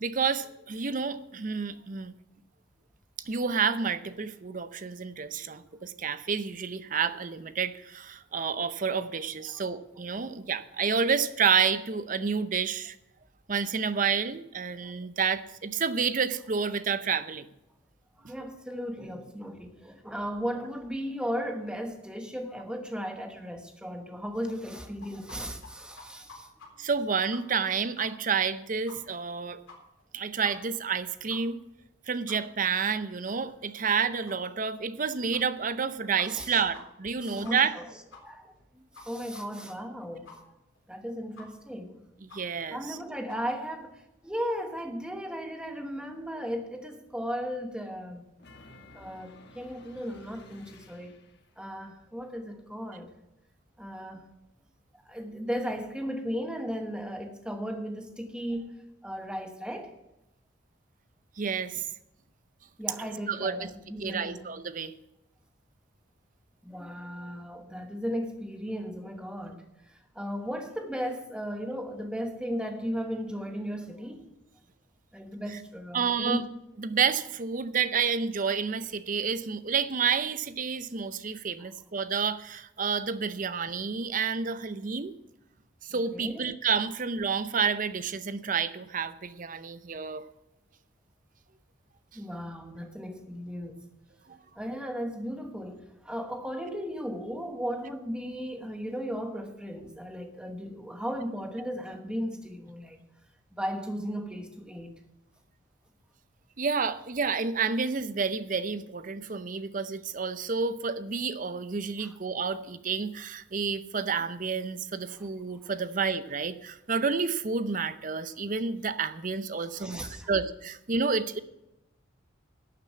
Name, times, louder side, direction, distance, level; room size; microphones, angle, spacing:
voice 1, 0.0-2.1 3.3-13.0 13.5-17.5 26.8-29.6 30.1-31.6 32.1-37.7 42.2-43.0 61.4-61.9 63.0-63.7 64.0-64.9 75.9-76.4 76.8-85.1 85.8-90.2 94.3-94.4 106.6-121.4, right 5 dB, 40° right, 0.6 m, -29 dB
voice 2, 18.2-26.5 36.3-36.6 37.2-37.9 38.2-40.4 40.9-42.0 42.7-48.2 48.9-51.2 51.6-53.1 53.8-54.3 54.9-60.0 62.8-64.5 66.6-74.4 75.1-76.5 81.6-81.7 85.9-86.5 92.1-93.9 94.5-103.0 103.5-104.9 112.0-112.2 119.6-120.3, equal, 5° right, 1.1 m, -36 dB
sound 1, 24.5-25.4 25.6-25.7 26.0-26.7 27.0-27.1 27.3-27.7 28.0-28.1 28.4-28.5 28.9-29.0 29.3-29.4 29.7-30.0 30.4-30.5 30.9-31.0 31.3-31.4 31.8-31.9 32.3-32.4 32.8-32.9 33.3-33.4 33.7-33.8 34.3-34.4 34.8-34.9 35.3-35.4 35.8-35.9 36.2-36.5 36.7-36.8 37.1-37.2 37.4-37.8 38.1-38.2 38.6-38.7 38.9-39.0 39.3-39.4 39.7-39.8 40.3-40.4 40.7-40.8 41.4-41.5 41.8-41.9 42.3-42.4 42.8-42.9 43.3-43.4, left 4 dB, 70° left, 3.9 m, -49 dB
sound 2, 48.4-51.6, left 2 dB, 50° left, 1.2 m, -54 dB
12.0 x 6.7 x 8.5 m
head